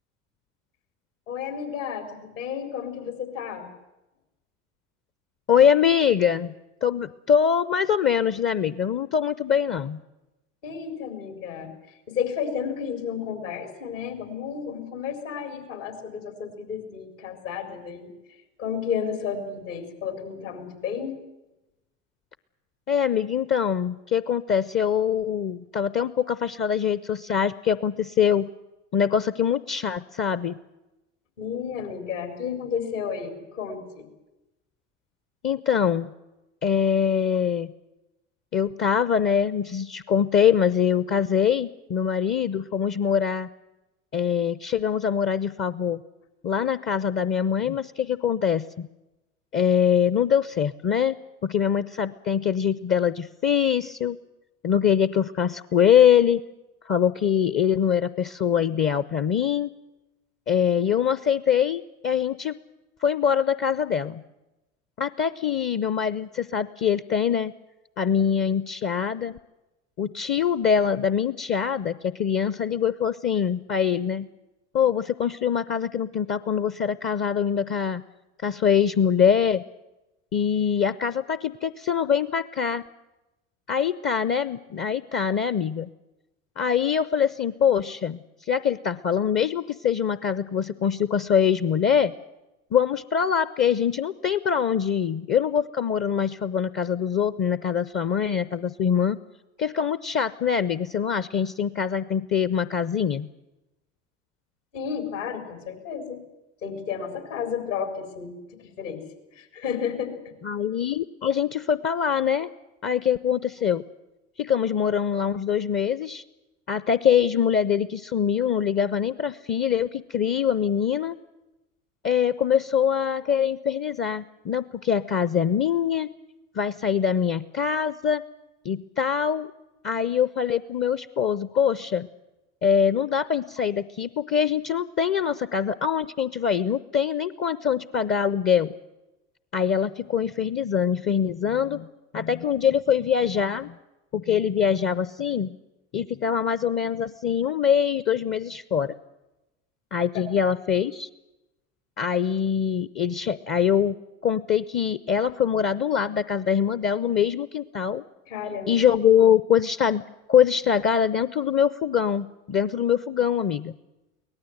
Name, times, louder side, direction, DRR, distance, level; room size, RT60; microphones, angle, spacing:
voice 1, 1.3-3.7 10.6-11.7 12.1-18.1 18.6-21.1 31.4-34.1 104.7-106.2 106.6-109.0 109.3-110.2 150.1-150.3 158.3-158.8, left 7 dB, 75° left, 6 dB, 4.1 m, -32 dB
voice 2, 5.5-6.5 6.8-10.0 22.9-28.5 28.9-30.6 35.4-36.1 36.6-37.7 38.5-43.5 44.1-46.0 46.4-48.9 49.5-51.2 51.4-54.2 54.6-56.4 56.9-59.7 60.5-62.5 63.0-64.2 65.0-67.5 68.0-69.4 70.0-74.3 74.7-78.0 78.4-79.6 80.3-82.8 83.7-85.9 86.6-92.1 92.7-99.2 99.6-103.3 110.4-112.5 112.8-113.8 114.4-116.2 116.7-121.2 122.0-126.1 126.5-128.2 128.6-129.5 129.8-132.1 132.6-138.7 139.5-141.9 142.1-143.8 144.1-145.5 145.9-148.9 149.9-151.1 152.0-153.9 154.2-158.0 158.7-160.0 160.3-163.7, left 8 dB, 30° left, 16 dB, 0.7 m, -23 dB
23.5 x 18.0 x 8.0 m, 0.97 s
figure-of-eight pair, 75°, 38 cm